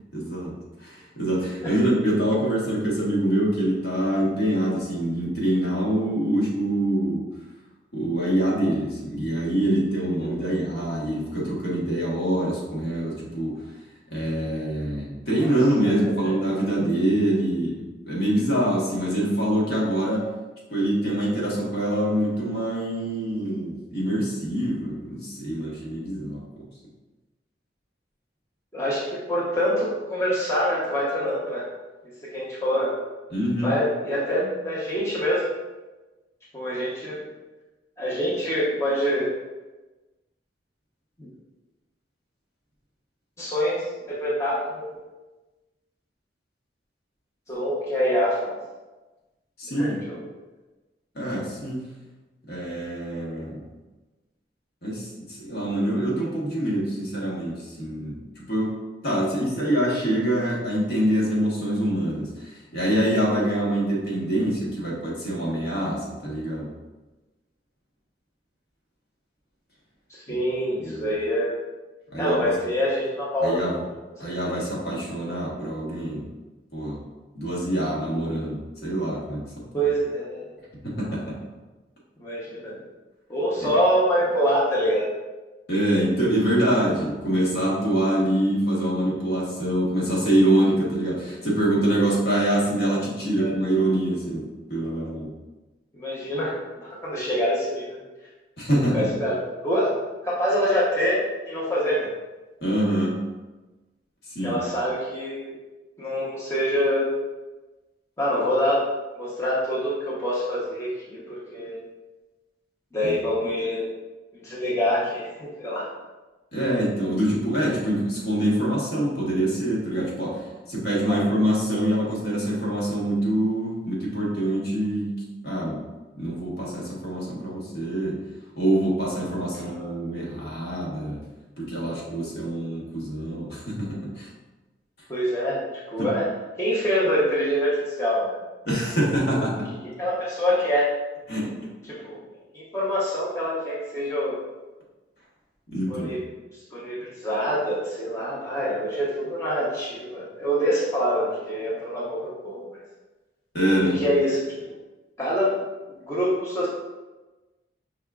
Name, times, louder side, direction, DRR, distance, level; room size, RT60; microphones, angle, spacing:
voice 1, 0.1-0.5 0.8-7.2 7.9-13.6 14.1-20.2 20.7-26.7 33.3-33.7 49.6-50.0 51.1-51.9 52.5-53.6 54.8-58.7 59.0-66.7 70.3-70.4 70.8-71.1 72.1-72.5 73.4-73.8 74.2-76.3 76.7-77.0 77.3-79.8 80.8-81.4 83.6-83.7 85.7-95.3 98.6-99.1 102.6-103.2 104.3-104.6 113.0-113.1 116.5-120.4 120.7-125.8 126.1-128.1 128.6-131.2 131.6-134.3 136.0-136.1 138.6-139.7 141.3-141.5 145.7-146.1 153.5-154.0, right 1 dB, 65° left, -5 dB, 1.3 m, -25 dB
voice 2, 10.2-10.5 15.4-15.5 15.8-15.9 28.7-31.6 32.3-32.9 33.6-35.5 36.5-37.2 38.0-39.3 41.2-41.3 43.4-45.0 47.5-48.5 49.8-50.2 70.1-71.5 72.1-73.8 74.4-74.5 79.7-80.5 82.2-82.8 83.3-85.1 93.4-93.5 95.9-98.0 98.9-100.0 100.2-102.1 104.4-105.5 106.0-107.1 108.2-108.9 109.1-111.8 112.9-113.9 114.3-115.9 121.0-121.3 129.5-130.0 135.1-135.7 135.9-136.3 136.6-138.3 139.3-139.4 140.0-140.9 141.9-142.2 142.5-144.4 145.9-146.2 146.7-152.6 153.7-154.5 155.2-155.6 156.0-156.7, equal, 15° left, -8 dB, 0.8 m, -25 dB
5.4 x 3.5 x 2.3 m, 1.2 s
head